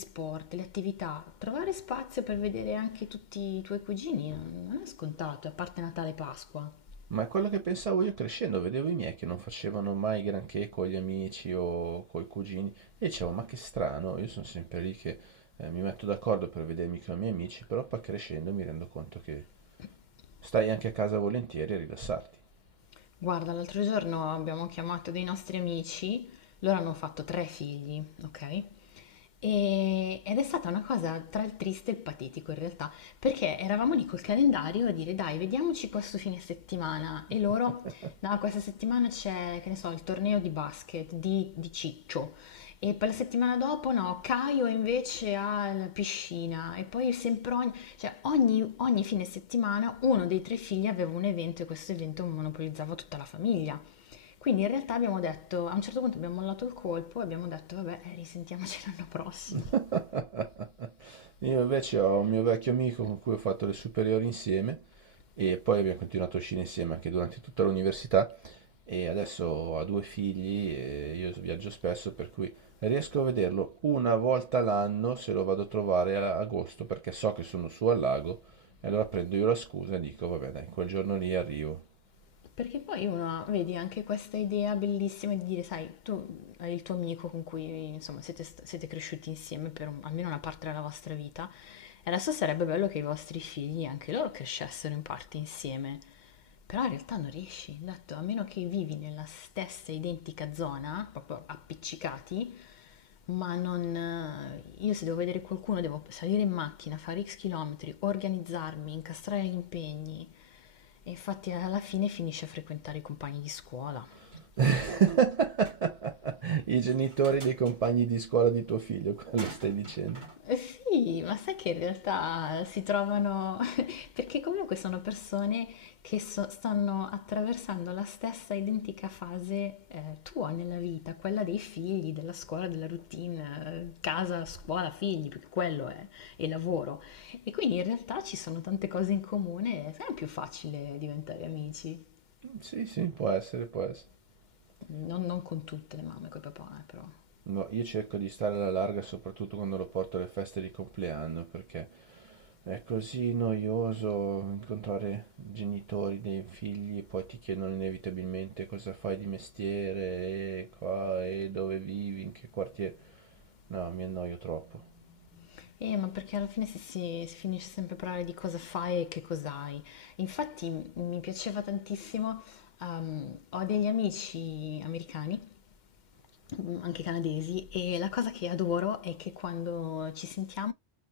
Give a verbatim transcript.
sport, le attività, trovare spazio per vedere anche tutti i tuoi cugini non è scontato, a parte Natale e Pasqua. Ma è quello che pensavo io crescendo, vedevo i miei che non facevano mai granché con gli amici o con i cugini e dicevo ma che strano, io sono sempre lì che eh, mi metto d'accordo per vedermi con i miei amici, però poi crescendo mi rendo conto che stai anche a casa volentieri a rilassarti. Guarda, l'altro giorno abbiamo chiamato dei nostri amici, loro hanno fatto tre figli, ok? E- ed è stata una cosa tra il triste e il patetico in realtà, perché eravamo lì col calendario a dire dai, vediamoci questo fine settimana e loro, no, questa settimana c'è, che ne so, il torneo di basket di, di Ciccio e poi la settimana dopo no, Caio invece ha la piscina e poi sempre ogni, cioè ogni, ogni fine settimana uno dei tre figli aveva un evento e questo evento monopolizzava tutta la famiglia. Quindi in realtà abbiamo detto, a un certo punto abbiamo mollato il colpo e abbiamo detto vabbè, eh, risentiamoci l'anno prossimo. Io invece ho un mio vecchio amico con cui ho fatto le superiori insieme e poi abbiamo continuato a uscire insieme anche durante tutta l'università e adesso ha due figli e io viaggio spesso per cui riesco a vederlo una volta l'anno se lo vado a trovare a agosto perché so che sono su al lago e allora prendo io la scusa e dico vabbè dai, quel giorno lì arrivo. Perché poi uno ha, vedi, anche questa idea bellissima di dire, sai, tu hai il tuo amico con cui, insomma, siete, st- siete cresciuti insieme per un- almeno una parte della vostra vita, e adesso sarebbe bello che i vostri figli, anche loro, crescessero in parte insieme. Però in realtà non riesci, detto, a meno che vivi nella stessa identica zona, proprio appiccicati, ma non... Io se devo vedere qualcuno devo salire in macchina, fare X chilometri, organizzarmi, incastrare gli impegni. E infatti alla fine finisce a frequentare i compagni di scuola. I genitori dei compagni di scuola di tuo figlio, quello stai dicendo. Eh sì, ma sai che in realtà si trovano, perché comunque sono persone che so- stanno attraversando la stessa identica fase eh, tua nella vita, quella dei figli, della scuola, della routine, eh, casa, scuola, figli, perché quello è il lavoro. E quindi in realtà ci sono tante cose in comune, e è più facile diventare amici. Sì, sì, può essere, può essere. Non, non con tutte le mamme, con i papà, eh, però. No, io cerco di stare alla larga soprattutto quando lo porto alle feste di compleanno perché è così noioso incontrare genitori dei figli e poi ti chiedono inevitabilmente cosa fai di mestiere e qua e dove vivi, in che quartiere. No, mi annoio troppo. Eh, ma perché alla fine si, si- si finisce sempre a parlare di cosa fai e che cos'hai. Infatti m- mi piaceva tantissimo, ehm, ho degli amici americani, mm, anche canadesi, e la cosa che adoro è che quando ci sentiamo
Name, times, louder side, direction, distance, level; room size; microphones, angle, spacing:
voice 1, 0.0-6.7 19.8-19.9 23.2-26.3 26.6-28.7 29.4-53.8 54.1-59.7 82.6-96.0 96.7-102.7 103.3-110.3 111.1-114.1 120.4-142.0 144.9-147.1 165.6-175.5 176.5-180.7, left 8 dB, 60° left, 0.5 m, -33 dB
voice 2, 7.1-19.4 20.4-22.3 37.8-38.1 59.5-81.8 114.1-120.2 142.4-144.0 147.5-163.3 163.7-164.9, right 6 dB, 60° right, 0.4 m, -31 dB
sound 1, 114.3-115.4 115.7-115.8 116.9-118.0 119.4-120.4, right 2 dB, 40° right, 1.7 m, -46 dB
5.9 x 2.2 x 2.6 m
omnidirectional pair, 1.2 m